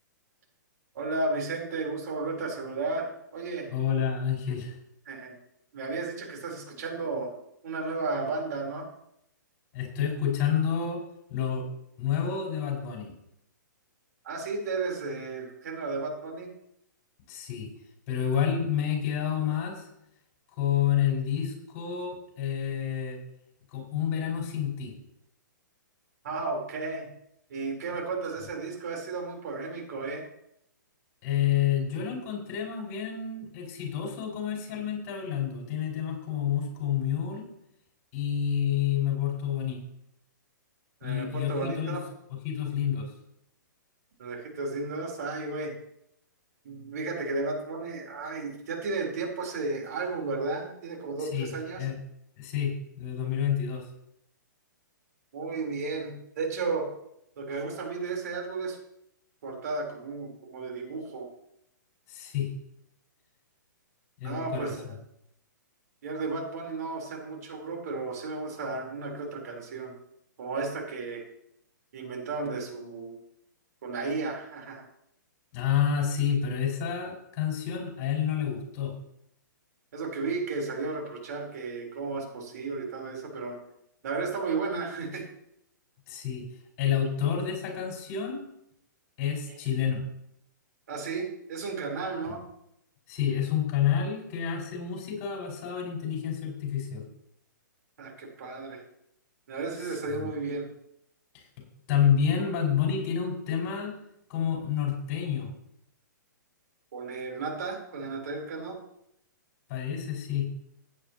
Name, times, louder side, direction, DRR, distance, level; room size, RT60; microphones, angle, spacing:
voice 1, 0.9-3.7 5.1-5.4 5.7-7.3 7.6-8.9 14.2-16.5 26.2-27.1 27.5-30.2 41.0-42.0 44.2-45.7 46.6-51.9 55.3-56.9 57.4-58.8 59.4-61.3 64.2-65.0 66.0-70.0 70.4-71.2 71.9-73.2 73.8-74.8 79.9-83.6 84.0-85.2 89.5-89.6 90.9-92.4 98.0-98.8 99.5-100.7 106.9-108.8, right 3 dB, 55° right, 0 dB, 4.2 m, -33 dB
voice 2, 3.7-4.8 9.7-11.0 11.3-11.6 12.0-13.1 17.3-17.7 18.1-19.9 20.6-23.2 23.7-25.0 31.2-37.4 38.1-39.8 41.0-42.0 42.4-43.1 51.2-51.5 51.8-52.0 52.4-53.9 62.1-62.5 64.2-64.7 75.5-78.9 86.1-86.4 86.8-88.4 89.2-90.0 92.3-92.4 93.1-97.0 99.8-100.3 101.3-101.4 101.9-104.0 104.3-105.5 109.7-110.5, left 8 dB, 35° left, -1 dB, 5.6 m, -29 dB
16.0 x 9.8 x 3.1 m, 0.77 s
figure-of-eight pair, 120°, 11 cm